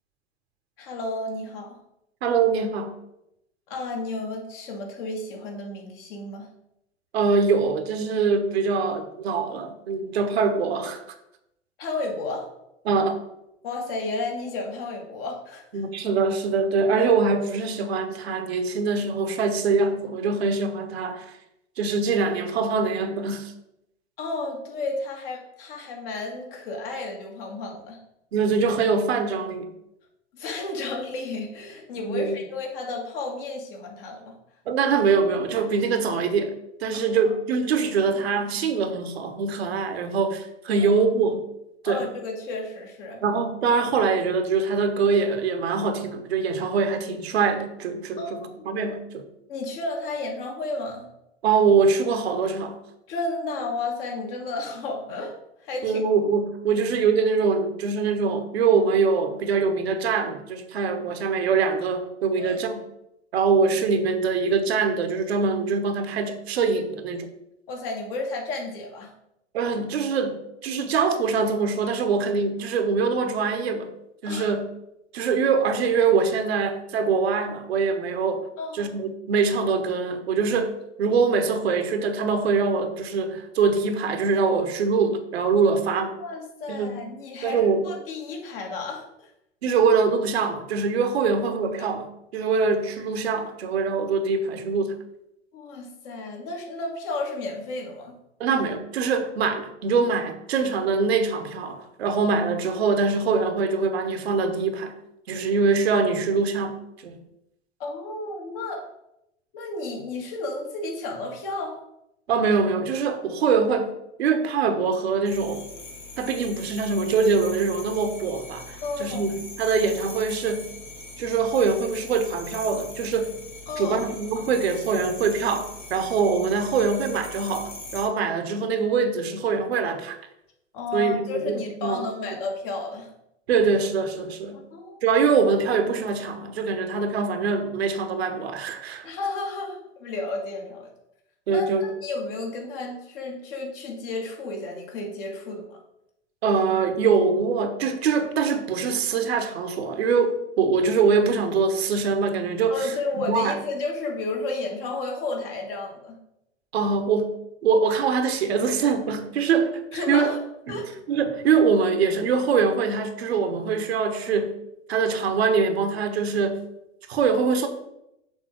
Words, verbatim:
Hello，你好。Hello，你好。啊，你有没有什么特别喜欢的明星吗？呃，有，就是比较老了，嗯，叫潘玮柏。潘玮柏？啊，哇塞，原来你喜欢潘玮柏。嗯是的，是的，对，而且我还不是喜欢他年轻的时候帅气的样子，我就很喜欢他，就是这两年胖胖的样子。哦，对，他还他还蛮可爱的，就胖胖的。那这就很有范张力。范张力，你不会是因嗯，为他的泡面喜欢他的吧？那那没有没有，就比那个早一点，但是就就就是觉得他性格很好，很可爱，然后很幽默，哦，对。这个确实是。然后当然后来也觉得，就是他的歌也也蛮好听的，就演唱会还挺帅的，就就就各哦，方面吧，就。你去了他演唱会吗？哦，我去过好多场。真的，哇塞，你真的好，还我挺。我我我就是有点那种，就是那种，因为我们有比较有名的站嘛，就是它我下面有两个有名的站，然后我是里面的一个站的，就是专门就是帮他拍照摄影的那种。哇塞，你不是他站姐吧？嗯，就是就是江湖上这么说，但是我肯定就是我没有那么专业嘛，就是就是因为而且因为我现在在国外嘛，我也没有就是哦，每场都跟，我就是如果我每次回去的，他们会让我就是坐第一排，就是让我去录嘛，然后录了发嘛，哇就是塞，你还是坐但是我第一排的。就是为了录像嘛，就是因为后援会会有票嘛，就是为了去录像嘛，就会让我坐第一排去录它。哇塞，那是那票是免费的吗？那没有，就是买，你就买正常的内场票，然后买了之后，但是后援会就会把你放到第一排，就是因为需要你去录像，就哦，那那你你是能自己抢到票？啊没有没有，就是我后援会，因为潘玮柏和那种，他毕竟不是像什么周杰伦这种那么火吧，就是哦他的演唱会是，就是后援会是会团票的，就是主办哦方会给后援会票，然后我们在后援会买就好了，然后买了之后那个位子是后援会来排。所以哦，就是你包能嗯，买到票的。对对，是的，是的，是的，主要因为我们的票也不需要抢嘛，就感觉他的票反正每场都卖不完。哈哈哈，了解了解。那对，就那你有没有跟他去去去接触一下？你可以接触的吗？呃有过，就就是，但是不是私下场所，因为我我就是我也不想做私生嘛，感觉就哦，对，我的意怪。思就是，比如说演唱会后台这样的。呃，我我我看过他的鞋子在吗？就是因为是吗？就是因为我们也是因为后援会，他就是我们会需要去他的场馆里面帮他，就是后援会会送。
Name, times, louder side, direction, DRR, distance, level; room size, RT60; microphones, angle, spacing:
voice 1, 0.8-1.8 3.7-6.5 11.8-12.5 13.6-15.8 24.2-28.0 30.3-34.3 36.9-37.3 40.8-40.9 41.8-43.2 48.2-48.5 49.5-51.1 53.1-55.3 55.6-56.0 56.7-56.9 62.4-62.6 67.7-69.1 74.3-74.6 78.6-79.0 86.2-89.3 91.8-91.9 95.5-98.2 107.8-108.9 109.5-111.8 118.8-119.2 123.7-124.1 130.7-133.1 134.5-135.0 139.0-140.9 141.5-145.8 152.7-156.2 159.9-160.4 160.7-160.9, left 2 dB, 50° left, 1 dB, 2.0 m, -32 dB
voice 2, 2.2-2.9 7.1-11.0 12.8-13.2 15.7-21.3 21.8-23.5 28.3-29.7 32.1-32.4 34.7-36.5 36.8-41.4 41.8-42.1 43.2-49.2 51.4-52.8 55.8-62.8 63.3-67.3 69.5-73.9 74.2-74.7 75.1-78.4 78.7-86.1 86.7-87.0 87.4-87.9 89.6-92.1 92.3-95.0 98.4-104.9 105.3-107.2 112.3-113.9 114.2-115.7 116.2-120.7 121.2-123.3 123.8-130.2 130.9-132.0 133.5-134.6 135.0-139.1 141.5-141.8 146.4-153.5 156.7-157.3 157.6-159.8 160.1-160.3 160.7-160.8 161.1-164.5 164.9-166.6 167.1-167.7, right 5 dB, 60° right, 7 dB, 1.1 m, -23 dB
sound 1, 115.3-128.1, left 2 dB, 80° left, 1.9 m, -41 dB
6.6 x 3.8 x 6.2 m, 0.83 s
figure-of-eight pair, 95°, 35 cm